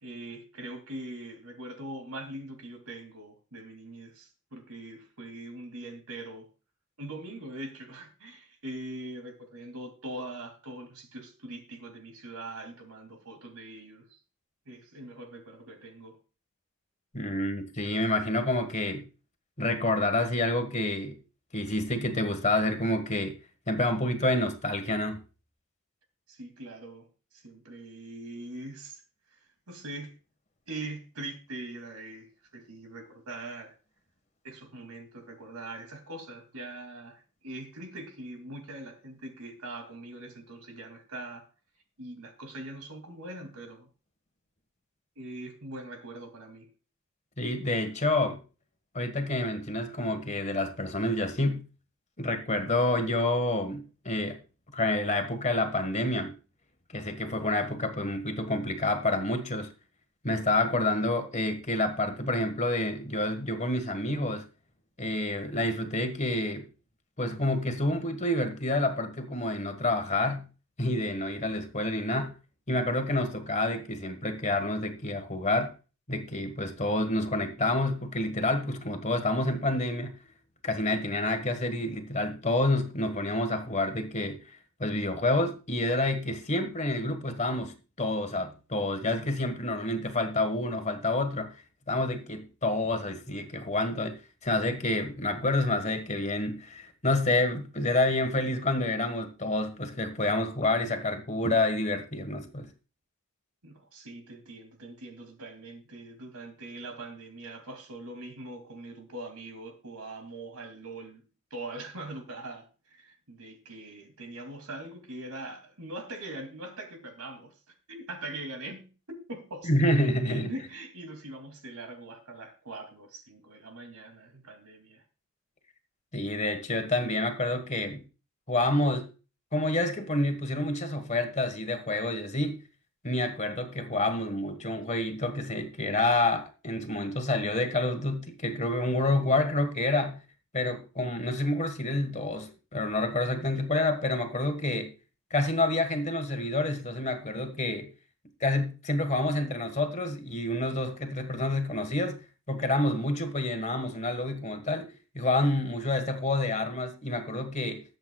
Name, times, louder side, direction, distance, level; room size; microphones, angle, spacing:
voice 1, 0.0-6.5 7.0-14.2 14.7-16.2 26.3-27.1 27.3-29.0 29.7-30.1 30.7-33.8 34.4-41.5 42.0-43.9 45.2-46.7 103.6-111.2 111.5-117.5 117.9-119.7 120.2-125.0, right 2 dB, 80° right, 2.7 m, -42 dB
voice 2, 17.1-19.0 19.6-21.2 21.5-23.3 23.7-25.2 47.4-48.4 48.9-51.7 52.2-54.4 54.7-56.3 56.9-59.7 60.2-64.4 65.0-66.7 67.2-70.5 70.8-72.3 72.7-75.7 76.1-80.2 80.6-84.4 84.8-91.5 91.9-94.2 94.4-102.7 119.6-120.5 126.1-128.0 128.5-129.1 129.5-132.6 133.0-140.2 140.5-144.9 145.3-147.9 148.4-152.2 152.5-157.8, left 2 dB, 30° left, 1.5 m, -28 dB
20.5 x 8.0 x 2.3 m
head